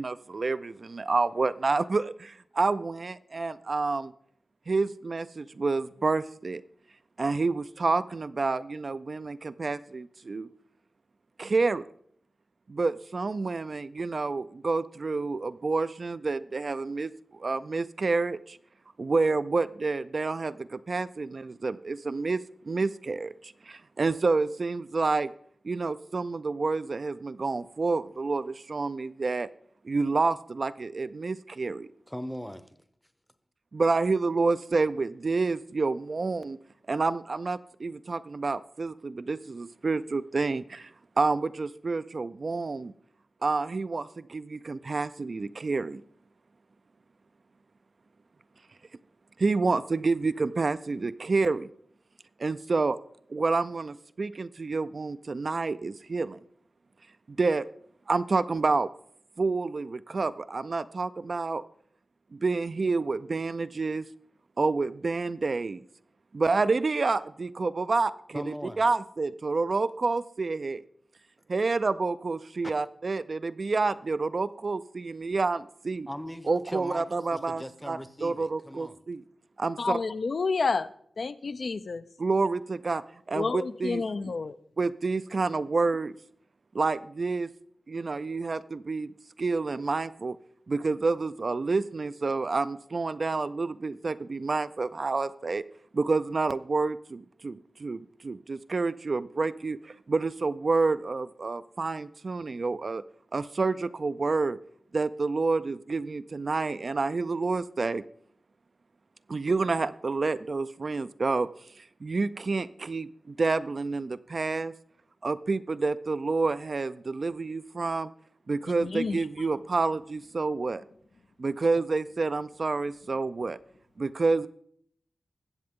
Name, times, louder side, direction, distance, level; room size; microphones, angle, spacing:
voice 1, 0.0-4.1 4.7-6.6 7.2-10.5 11.4-11.8 12.7-17.1 17.4-18.6 19.0-22.4 22.6-25.3 25.6-29.5 29.8-31.9 33.7-36.6 36.9-40.9 41.2-42.9 43.4-46.0 49.4-51.7 52.4-53.0 53.3-56.4 57.3-57.7 58.1-58.9 59.4-61.6 62.3-64.1 64.6-65.8 66.3-70.8 71.5-76.1 76.5-79.2 79.6-80.0 82.2-84.3 84.8-86.1 86.7-87.5 87.9-89.1 89.4-90.4 90.7-95.6 95.9-103.0 103.3-104.6 104.9-108.0 109.3-111.5 112.0-114.7 115.2-118.1 118.5-120.8 121.4-123.6 124.0-124.5, right 3 dB, 45° right, 0.4 m, -28 dB
voice 2, 32.1-32.8 68.3-68.8 76.1-79.0, equal, 5° left, 0.7 m, -39 dB
voice 3, 79.8-80.9 81.2-82.0 83.3-84.6 118.8-119.5, left 4 dB, 55° left, 0.5 m, -30 dB
21.0 x 7.7 x 3.6 m
wide cardioid pair, 140°, 0 cm